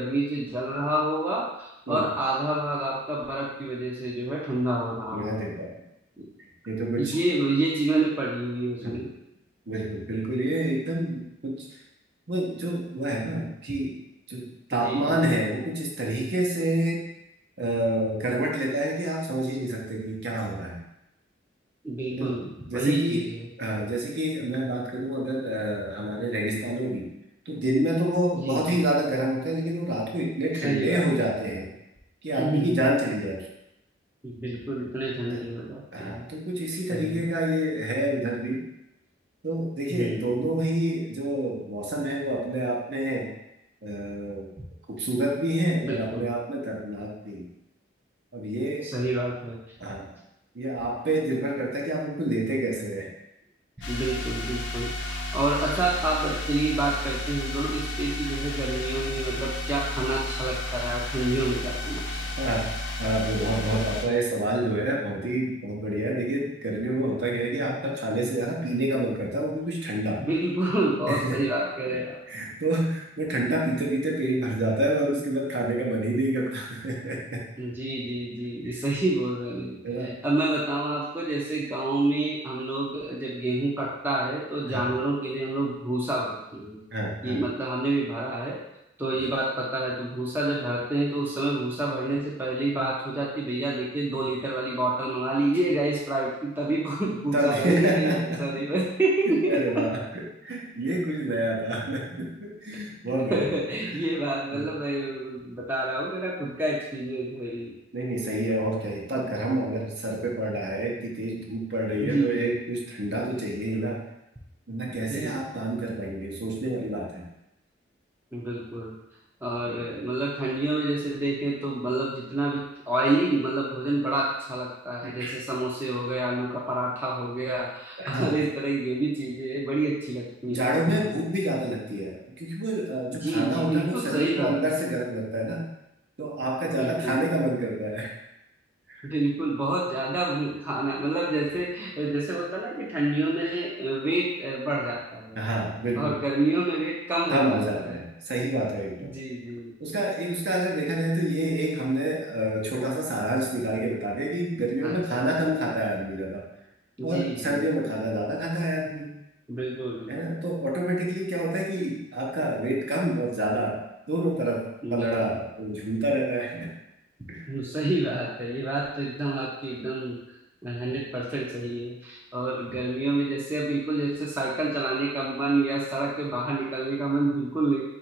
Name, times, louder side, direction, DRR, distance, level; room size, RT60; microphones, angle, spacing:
voice 1, 0.0-5.3 7.0-9.1 14.8-15.2 21.8-23.5 28.4-28.8 30.6-31.0 32.3-32.8 34.2-36.3 36.9-37.2 39.9-40.6 45.8-46.3 48.8-49.6 53.9-62.3 70.2-72.2 77.6-86.8 87.2-88.6 89.0-99.8 103.0-107.7 112.0-112.6 114.9-115.4 118.3-118.9 119.4-131.2 133.1-134.6 136.6-137.2 139.0-145.4 146.0-147.6 147.8-148.0 149.0-149.7 154.8-155.5 157.0-157.6 159.5-160.1 164.8-165.4 167.5-170.2 170.6-177.8, right 2 dB, 10° right, -5 dB, 0.6 m, -28 dB
voice 2, 5.1-5.7 6.7-7.2 8.8-9.0 9.7-11.7 12.3-14.0 14.3-17.1 17.6-20.8 22.1-22.4 22.7-23.3 23.6-27.1 27.5-31.7 32.2-33.5 35.3-35.4 35.9-38.7 39.4-43.3 43.8-44.5 44.9-47.5 48.3-48.9 49.8-50.1 50.5-53.1 62.4-62.7 63.0-70.2 71.1-71.4 71.9-72.0 72.3-77.4 79.8-80.1 84.7-84.8 86.9-87.4 97.3-98.5 99.3-103.5 103.8-103.9 104.5-104.7 107.9-114.0 114.7-117.2 119.7-119.8 125.0-125.4 128.0-128.3 130.5-135.7 136.2-138.1 138.9-139.1 145.4-146.2 147.3-149.1 149.8-156.5 157.0-159.1 160.1-163.8 164.1-166.7 167.3-167.5, right 1 dB, 60° right, -1 dB, 0.8 m, -28 dB
sound 1, 53.8-64.0, left 2 dB, 75° left, 0.5 m, -32 dB
3.9 x 2.5 x 4.4 m, 0.86 s
head